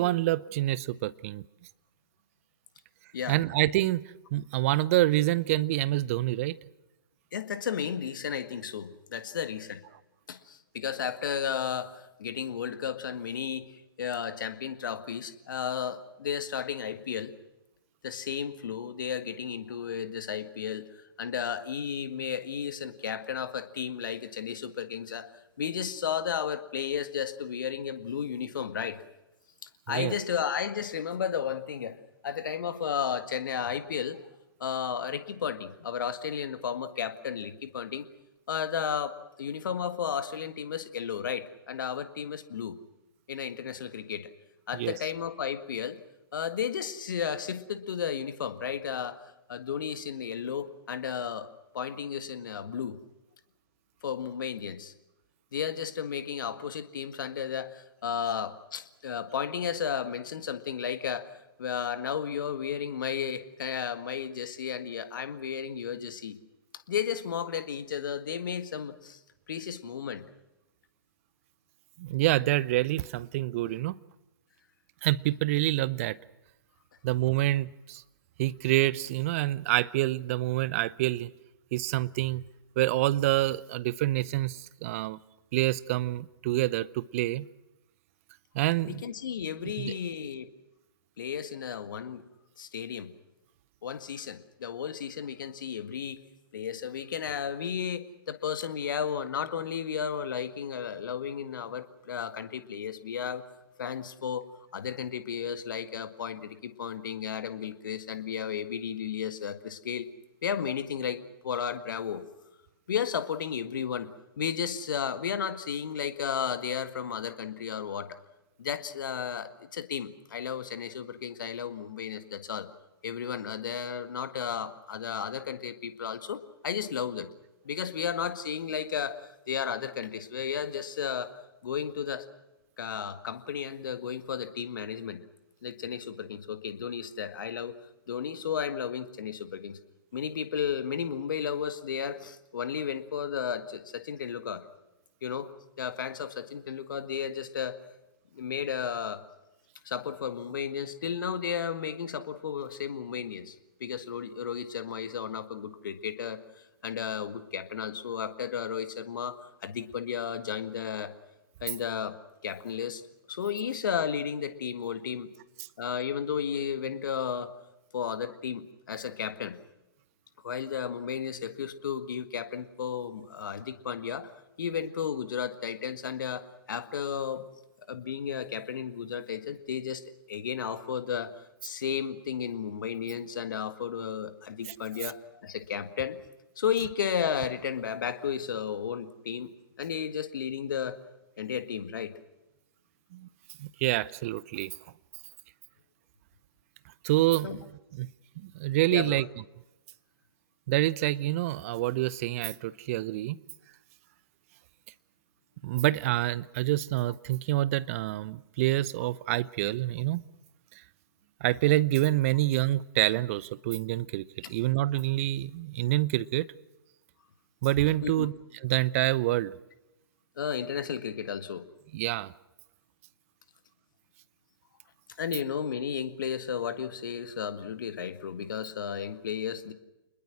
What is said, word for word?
Everyone loved Chennai Super Kings, Yeah. and I think mm, one of the reason can be M S Dhoni, right? Yeah, that's the main reason. I think so. That's the reason. Because after uh, getting World Cups and many uh, champion trophies, uh, they are starting I P L. The same flow they are getting into uh, this I P L, and uh, he may he is a captain of a team like Chennai Super Kings. Uh, we just saw the our players just wearing a blue uniform, right? I Yes. just uh, I just remember the one thing uh, at the time of uh, Chennai I P L, uh, Ricky Ponting, our Australian former captain Ricky Ponting, uh, the uniform of uh, Australian team is yellow, right, and our team is blue in uh, international cricket. At the Yes. time of I P L, uh, they just uh, shifted to the uniform, right? Uh, uh, Dhoni is in yellow and uh, Ponting is in uh, blue for Mumbai Indians. They are just uh, making opposite teams under the uh, uh, Pointing as uh, mentioned something like uh, uh, now you're wearing my uh, my jersey and yeah, I'm wearing your jersey. They just mocked at each other. They made some precious movement. Yeah, that really is something good, you know, and people really love that. The moment he creates, you know, and I P L, the moment I P L is something where all the uh, different nations uh, players come together to play, We and can see th- every players in a one stadium, one season. The whole season we can see every player. So we can uh, we the person we have uh, not only we are liking uh, loving in our uh, country players. We have fans for other country players like uh, Point Ricky Ponting, Adam Gilchrist, and we have A B D Lilius, uh, Chris Gale. We have many things like Pollard Bravo. We are supporting everyone. We just uh, we are not saying like uh, they are from other country or what. That's uh, it's a team. I love Chennai Super Kings. I love Mumbai Indians. That's all. Everyone. Uh, they're not uh, other other country people also. I just love that because we are not saying like uh, they are other countries. We are just uh, going to the uh, company and uh, going for the team management. Like Chennai Super Kings. Okay, Dhoni is there. I love Dhoni, so I'm loving Chennai Super Kings. Many people, many Mumbai lovers, they are only went for the Ch- Sachin Tendulkar. You know, the fans of Sachin Tendulkar, they are just uh, made a support for Mumbai Indians. Till now, they are making support for same Mumbai Indians because Rohit, Rohit Sharma is one of a good cricketer and a good captain also. After uh, Rohit Sharma, Hardik Pandya joined the in the captain list. So he is uh, leading the team, whole team. Uh, even though he went uh, for other team as a captain, while the Mumbai Indians refused to give captain for uh, Hardik Pandya, he went to Gujarat Titans, and uh, after uh, being a captain in Gujarat Titans, they just again offered the same thing in Mumbai Indians and offered uh, Hardik Pandya as a captain. So he uh, returned back, back to his uh, own team, and he just leading the entire team, right? yeah, absolutely. So So really, yeah, bro. like that is like, you know, uh, what you're saying. I totally agree. But uh, I just uh, thinking about that um, players of I P L. You know, I P L has given many young talent also to Indian cricket. Even not only Indian cricket, but even Mhm. to the entire world. Uh, international cricket also. Yeah, And you know, many young players, uh, what you say is absolutely right, bro. Because uh, young players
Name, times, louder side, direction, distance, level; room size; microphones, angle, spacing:
voice 1, 0.0-1.4 3.3-4.0 4.3-6.6 29.9-30.1 44.7-44.9 72.0-73.9 75.0-76.2 77.0-78.0 78.4-81.3 81.7-82.4 82.8-85.2 85.5-87.5 88.5-89.0 89.8-90.0 193.1-193.3 193.6-194.7 197.0-197.6 197.9-198.1 198.4-199.3 200.7-203.4 205.6-210.2 211.4-216.5 217.6-218.3 218.6-219.5 221.9-222.3, right 16 dB, 35° right, 0.7 m, -27 dB
voice 2, 7.3-9.8 10.3-17.3 18.0-20.9 21.2-29.0 29.9-32.0 32.2-34.3 34.6-38.1 38.5-42.8 43.3-44.3 44.7-46.0 46.3-49.2 49.5-53.0 54.0-54.9 55.5-61.3 61.6-66.4 66.9-69.2 69.5-70.2 88.8-90.5 91.2-92.2 92.6-93.1 93.8-96.2 96.5-103.4 103.8-104.5 104.7-110.1 110.4-112.2 112.9-114.1 114.4-118.2 118.6-122.7 123.0-127.3 127.6-131.3 131.6-132.3 132.8-135.2 135.6-137.8 138.1-139.8 140.1-144.6 145.2-145.5 145.8-147.8 148.3-149.2 149.9-153.6 153.8-161.1 161.6-163.0 163.3-165.3 165.8-167.5 167.9-169.6 170.4-174.3 174.6-177.4 177.9-180.0 180.3-181.3 181.6-186.2 186.6-189.5 189.8-191.0 191.4-192.1 197.4-197.6 198.9-199.2 218.0-218.3 220.4-221.7 225.2-229.7, left 8 dB, 55° left, 1.9 m, -33 dB
28.0 x 21.0 x 6.2 m
figure-of-eight pair, 120°, 13 cm